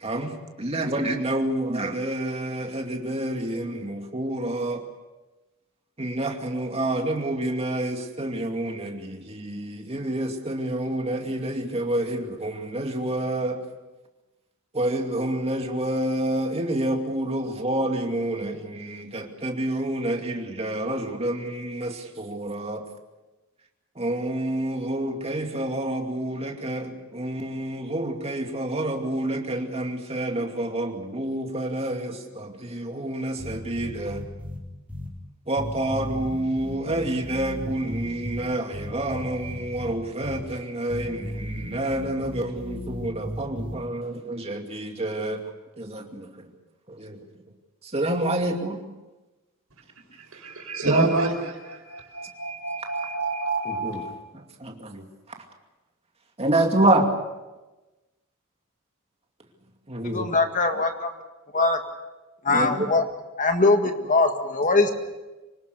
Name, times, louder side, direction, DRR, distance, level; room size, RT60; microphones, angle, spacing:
voice 1, 0.0-4.8 6.0-13.6 14.7-22.8 24.0-34.2 35.5-45.4 45.8-46.5 46.9-47.2 47.8-48.8 50.8-51.3 53.7-54.0 54.3-55.1 56.4-57.1 59.9-60.3 62.5-62.9, right 1 dB, 30° right, 3 dB, 2.4 m, -28 dB
sound 1, 33.4-34.6 34.9-35.1 35.6-38.4 38.7-39.9 40.2-40.4 40.9-43.7, equal, 5° right, 4.2 m, -34 dB
voice 2, 50.2-54.1, right 3 dB, 75° right, 3 dB, 4.9 m, -28 dB
voice 3, 60.0-61.1 61.5-61.8 62.4-63.1 63.4-64.9, left 3 dB, 35° left, 6 dB, 1.8 m, -21 dB
26.0 x 18.5 x 6.7 m, 1.1 s
head